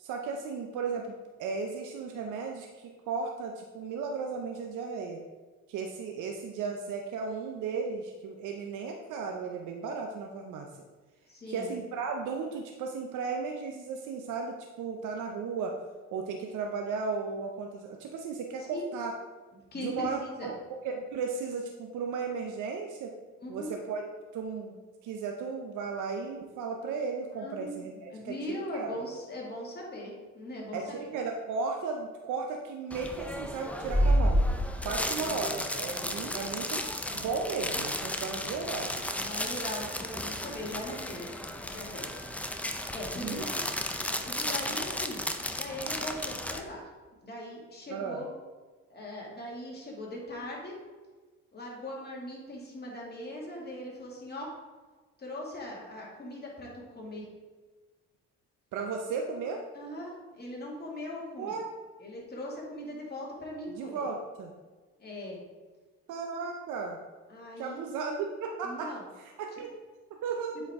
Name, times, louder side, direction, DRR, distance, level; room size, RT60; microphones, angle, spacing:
voice 1, 0.0-5.2 5.7-10.7 11.5-15.7 16.1-19.1 19.8-20.5 20.8-23.1 23.5-24.8 25.0-28.9 30.7-34.4 34.8-36.8 37.1-39.0 43.2-43.4 47.9-48.2 58.7-59.6 61.4-61.7 63.7-64.5 66.1-67.0 67.6-69.7 70.2-70.6, right 5 dB, 85° right, 2 dB, 0.7 m, -35 dB
voice 2, 11.3-11.7 18.6-18.9 19.7-20.5 23.4-23.7 27.4-31.1 35.1-35.4 39.1-41.3 41.7-42.7 42.9-43.7 44.0-45.2 45.6-46.8 47.2-48.3 48.9-50.8 51.5-54.5 55.2-57.3 59.7-61.6 62.0-64.1 65.0-65.4 67.3-67.8 68.6-69.1, left 1 dB, 35° left, -3 dB, 2.1 m, -40 dB
sound 1, 32.9-46.6, equal, 5° left, 0.5 m, -32 dB
7.9 x 4.5 x 3.6 m, 1.3 s
cardioid pair, 90°, 30 cm